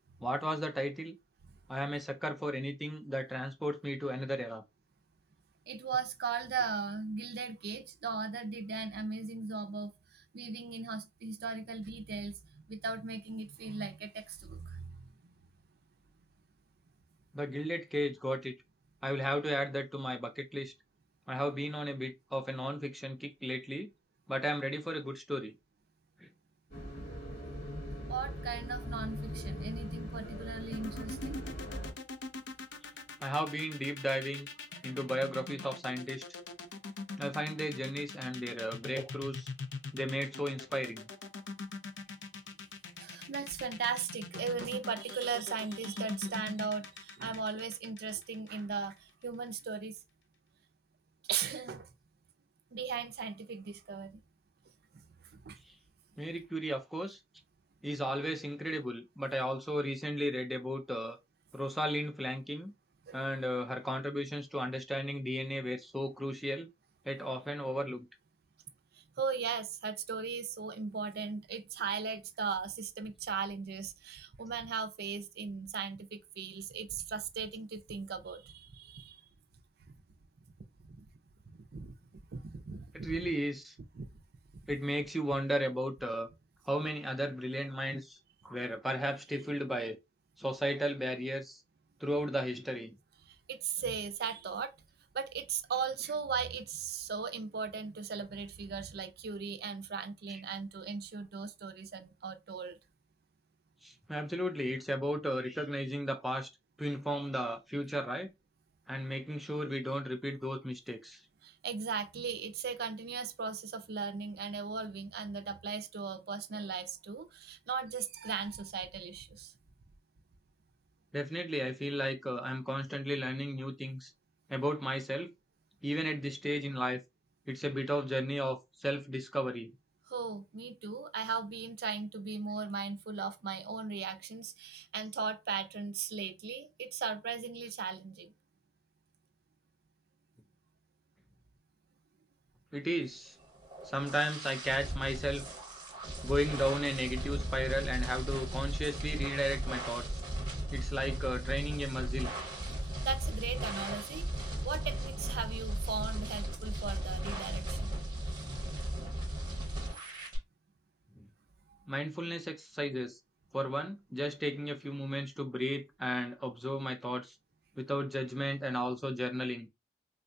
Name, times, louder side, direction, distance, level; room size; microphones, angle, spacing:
voice 1, 0.2-1.1 1.7-4.6 17.3-18.6 19.0-20.7 21.3-23.9 24.3-25.5 26.2-26.3 33.2-34.5 34.8-36.2 37.2-39.5 39.9-41.1 56.2-57.2 57.8-61.2 61.5-62.7 63.1-66.7 67.0-68.1 83.0-83.7 84.7-86.3 86.7-88.2 88.4-90.0 90.4-91.6 92.0-92.9 100.3-100.4 103.8-106.5 106.8-108.3 108.9-111.2 121.1-124.1 124.5-125.3 125.8-127.0 127.5-129.7 142.7-143.4 143.8-145.5 146.2-150.1 150.7-152.3 161.2-161.3 161.9-163.2 163.5-167.4 167.8-169.7, equal, ahead, 0.3 m, -35 dB
voice 2, 5.7-9.9 10.3-15.3 28.1-31.4 34.7-35.0 43.0-50.0 51.3-51.9 52.7-54.2 55.4-55.6 63.1-63.2 69.2-79.2 81.5-83.2 83.9-84.1 93.5-94.7 95.1-102.8 111.4-119.5 130.1-138.3 152.8-157.9 158.2-158.4, right 5 dB, 60° right, 0.5 m, -38 dB
sound 1, 26.7-31.9, equal, 55° left, 1.9 m, -41 dB
sound 2, 30.7-48.8, left 4 dB, 75° left, 0.5 m, -43 dB
sound 3, 143.4-160.4, right 1 dB, 30° right, 1.1 m, -37 dB
3.6 x 2.2 x 2.5 m
head